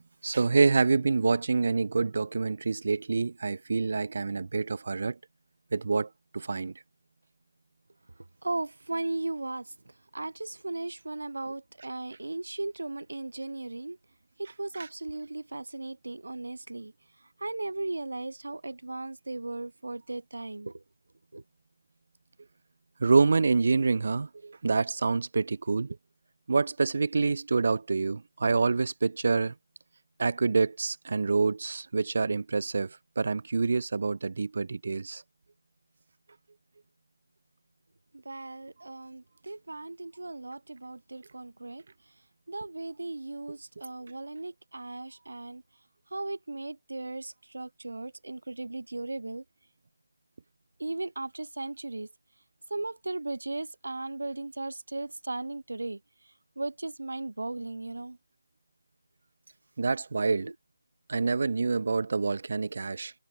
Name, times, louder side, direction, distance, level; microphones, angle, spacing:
voice 1, 0.2-5.2 5.7-6.7 14.8-14.9 23.0-26.0 26.5-29.5 30.2-35.2 59.8-60.5 61.1-63.1, right 4 dB, 50° right, 0.7 m, -27 dB
voice 2, 8.4-9.7 10.1-14.0 14.4-16.9 17.4-20.8 21.3-21.4 38.2-41.8 42.5-45.6 46.1-49.4 50.8-52.1 52.7-56.0 56.6-58.2 60.4-60.5, right 2 dB, 70° right, 2.6 m, -36 dB
figure-of-eight pair, 155°, 0 cm